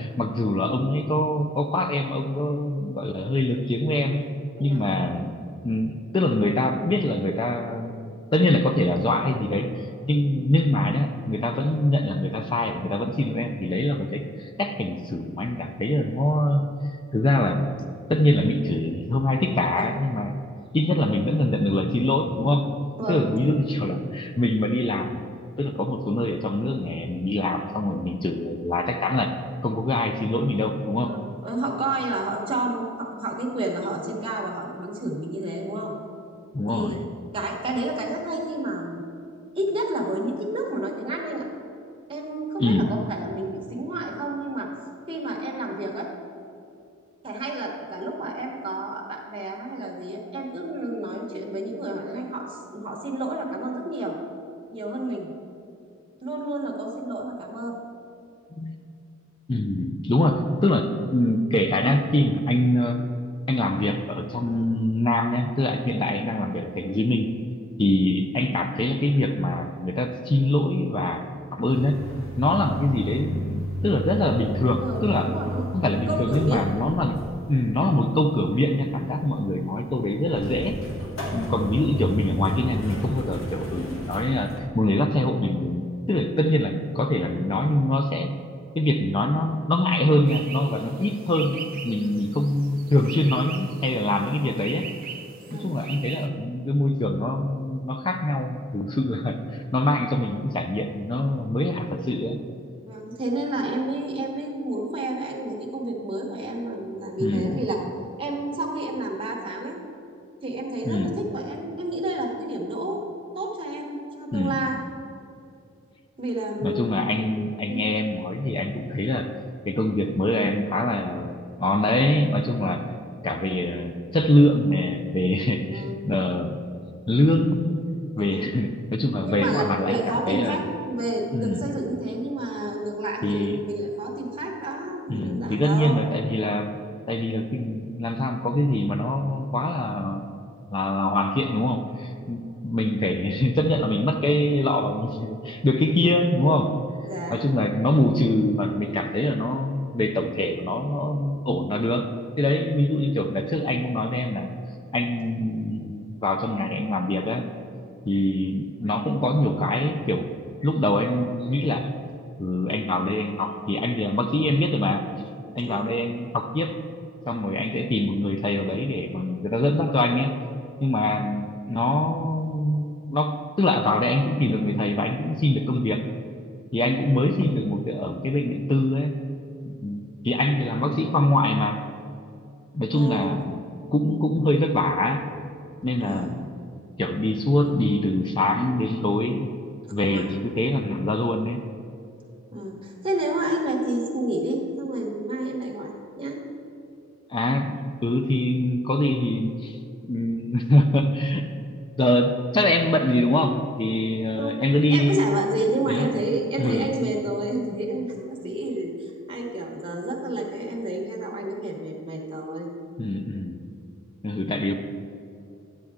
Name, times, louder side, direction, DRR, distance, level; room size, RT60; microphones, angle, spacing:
voice 1, 0.0-4.3 4.6-5.4 5.6-16.8 17.1-17.7 18.1-20.4 20.7-22.7 23.1-25.3 25.6-29.3 29.6-31.1 36.5-37.0 42.6-42.9 58.5-58.8 59.5-63.0 63.5-67.3 67.8-71.3 71.5-72.0 72.4-75.3 75.7-77.2 77.5-80.8 81.3-88.3 88.8-94.9 95.5-102.4 107.2-107.7 110.8-111.2 114.3-114.6 116.6-119.3 119.7-122.8 123.2-126.6 127.1-127.8 128.2-130.0 130.3-130.6 131.3-131.7 133.2-133.7 135.1-136.7 137.1-140.3 140.7-146.8 147.3-152.1 152.4-154.5 154.9-157.5 158.1-160.3 160.6-161.9 162.4-165.1 165.5-166.8 167.3-170.4 170.8-176.0 176.7-179.2 179.6-181.8 182.7-183.6 183.9-185.3 185.8-186.5 187.0-189.5 189.9-191.6 197.3-199.8 200.1-201.5 202.0-205.3 205.9-206.1 206.6-206.9 213.0-213.6 214.2-214.7, left 1 dB, 25° left, 7 dB, 0.4 m, -24 dB
voice 2, 4.6-4.9 19.8-19.9 23.0-23.2 31.0-35.9 36.7-37.0 37.3-39.0 39.5-41.5 42.1-44.7 45.1-46.1 47.2-54.1 54.7-55.3 56.2-57.7 74.8-75.7 76.1-76.6 95.5-95.7 102.8-107.8 108.2-109.8 110.4-113.0 113.3-114.8 116.2-116.8 117.7-117.9 125.7-126.0 128.3-128.5 129.2-136.0 147.0-147.4 165.5-165.9 180.8-180.9 182.9-183.5 186.0-186.3 187.6-187.7 189.9-190.3 192.5-196.4 204.3-204.6 204.9-208.9 209.3-212.7, right 1 dB, 25° right, -1 dB, 1.2 m, -30 dB
sound 1, 71.7-84.6, equal, 80° left, 1.3 m, -32 dB
sound 2, 90.3-96.3, right 7 dB, 45° right, 0.5 m, -40 dB
10.5 x 7.5 x 3.6 m, 2.6 s
head